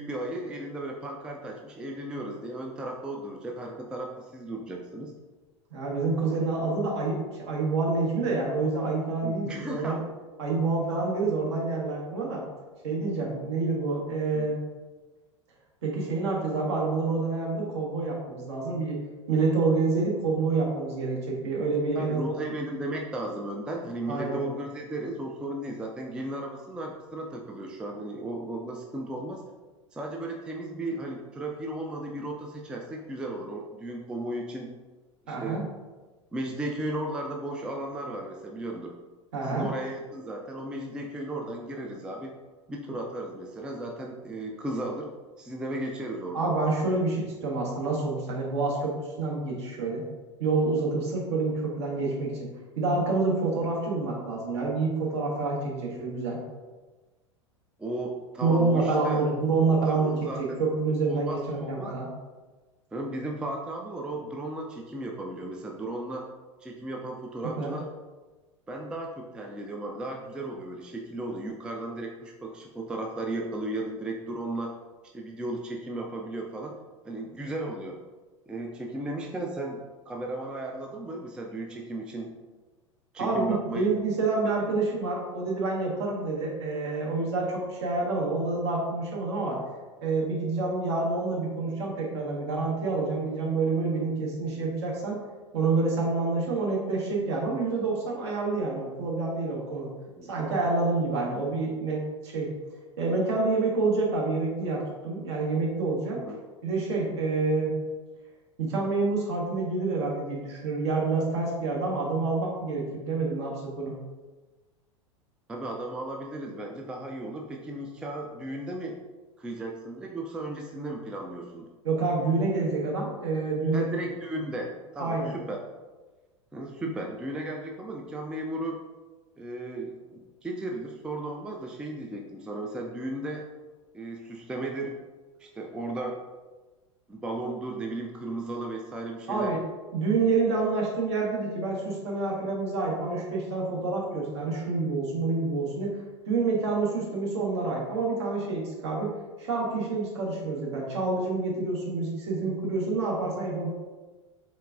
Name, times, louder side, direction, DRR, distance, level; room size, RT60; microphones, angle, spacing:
voice 1, 0.0-5.1 9.2-10.0 14.3-14.6 21.9-29.4 29.9-34.7 35.3-35.7 36.3-39.0 39.4-42.3 42.7-45.1 45.4-46.6 57.8-59.3 59.9-60.6 61.1-61.9 62.9-66.3 66.6-67.9 68.7-74.7 75.1-76.7 77.0-78.0 78.5-82.3 83.1-83.9 100.2-100.3 106.2-106.4 115.5-119.0 119.4-121.7 123.7-125.6 126.5-128.8 129.4-133.5 133.9-135.0 135.4-136.2 137.1-139.5, right 1 dB, 5° right, 1 dB, 0.3 m, -35 dB
voice 2, 5.7-10.0 10.4-12.4 12.8-14.6 15.8-19.0 19.3-22.2 24.1-24.4 35.3-35.6 39.3-39.7 46.3-50.0 50.4-52.5 52.8-56.4 58.4-62.1 67.6-67.7 83.2-89.6 90.0-95.2 95.5-99.9 100.3-102.5 103.0-106.2 106.6-107.7 108.6-113.9 121.8-123.9 125.0-125.3 139.3-139.6 139.9-145.9 146.3-153.7, right 3 dB, 60° right, -2 dB, 1.3 m, -28 dB
4.4 x 3.6 x 2.5 m, 1.2 s
figure-of-eight pair, 85°, 16 cm